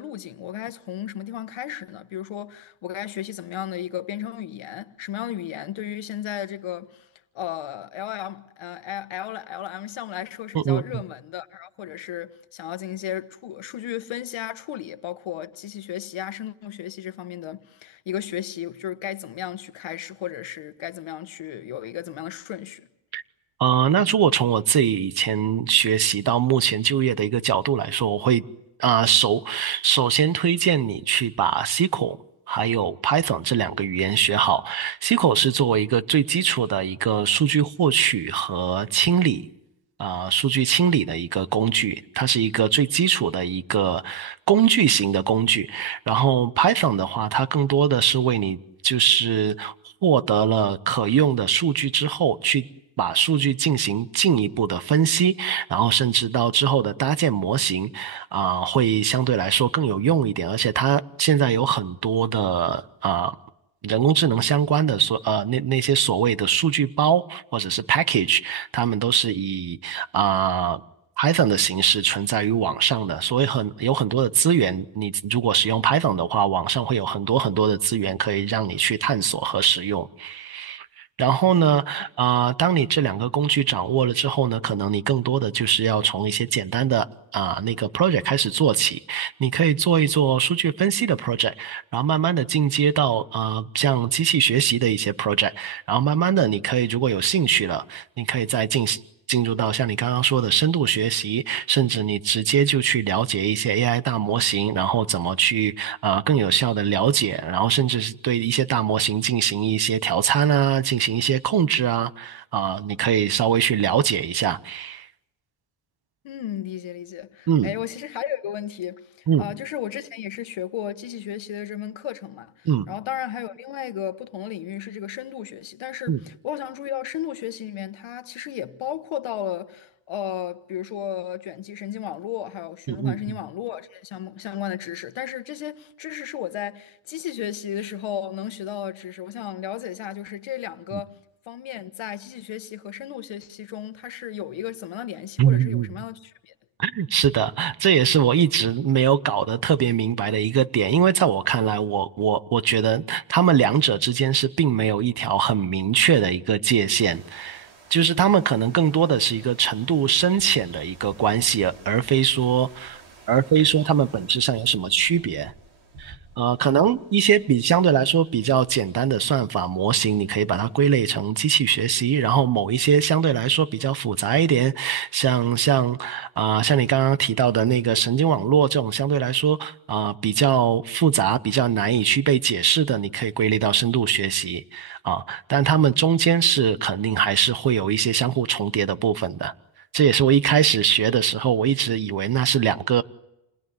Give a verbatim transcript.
路径，我该从什么地方开始呢？比如说，我该学习怎么样的一个编程语言，什么样的语言对于现在这个呃 L M 呃 L L M 项目来说是比较热门的，或者是想要进行一些处数据分析啊、处理，包括机器学习啊、深度学习这方面的一个学习，就是该怎么样去开始，或者是该怎么样去有一个怎么样的顺序？呃，那如果从我自己以前学习到目前就业的一个角度来说，我会啊、呃首首先推荐你去把 S Q L 还有 Python 这两个语言学好。S Q L 是作为一个最基础的一个数据获取和清理啊、呃数据清理的一个工具，它是一个最基础的一个工具型的工具。然后 Python 的话，它更多的是为你就是获得了可用的数据之后去把数据进行进一步的分析，然后甚至到之后的搭建模型啊、呃会相对来说更有用一点。而且它现在有很多的啊、呃人工智能相关的所呃那那些所谓的数据包或者是 package， 它们都是以啊、呃Python 的形式存在于网上的，所以很有很多的资源。你如果使用 Python 的话，网上会有很多很多的资源可以让你去探索和使用。然后呢，啊、当你这两个工具掌握了之后呢，可能你更多的就是要从一些简单的啊、那个 project 开始做起。你可以做一做数据分析的 project，然后慢慢的进阶到呃像机器学习的一些 project，然后慢慢的你可以如果有兴趣了，你可以再进行。进入到像你刚刚说的深度学习，甚至你直接就去了解一些 A I 大模型，然后怎么去啊、呃更有效的了解，然后甚至是对一些大模型进行一些调参啊，进行一些控制啊，啊、你可以稍微去了解一下。嗯，理解理解。哎，嗯我其实还有一个问题，啊、嗯就是我之前也是学过机器学习的这门课程嘛，然嗯后当然还有另外一个不同的领域是这个深度学习，但是嗯我好像注意到深度学习里面它其实也包括到了，呃，比如说卷积神经网络，还有循环神经嗯嗯网络这些相目相关的知识，但是这些知识是我在机器学习的时候能学到的知识，我想了解一下，就是这两个方面在机器学习和深度学习中，它是有一个怎么样的联系，或者是有什么样的区别？是的，这也是我一直没有搞得特别明白的一个点，因为在我看来，我我我觉得他们两者之间是并没有一条很明确的一个界限，就是他们可能更多的是一个程度深浅的一个关系，而非说而非说他们本质上有什么区别。呃，可能一些比相对来说比较简单的算法模型，你可以把它归类成机器学习，然后某一些相对来说比较复杂一点，像像啊、呃像你刚刚提到的那个神经网络这种相对来说啊、呃比较复杂、比较难以去被解释的，你可以归类到深度学习啊、但它们中间是肯定还是会有一些相互重叠的部分的。这也是我一开始学的时候，我一直以为那是两个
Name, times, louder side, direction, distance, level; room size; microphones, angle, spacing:
voice 1, 0.0-7.1 7.3-22.9 116.2-141.2 141.5-146.5, left 11 dB, 85° left, 1.4 m, -34 dB
voice 2, 23.6-28.4 28.8-32.2 32.5-39.5 40.0-48.6 48.8-49.7 50.0-52.7 53.0-63.3 63.8-70.8 71.2-87.1 87.3-99.0 99.3-115.1 117.5-117.7 119.3-119.4 122.6-122.9 126.1-126.2 132.9-133.2 145.4-145.9 146.8-163.0 163.3-165.5 166.0-189.5 189.9-193.0, right 9 dB, 55° right, 1.1 m, -21 dB
sound 1, 156.9-171.1, right 3 dB, 85° right, 5.3 m, -50 dB
28.5 x 20.5 x 9.5 m
cardioid pair, 85°, 46 cm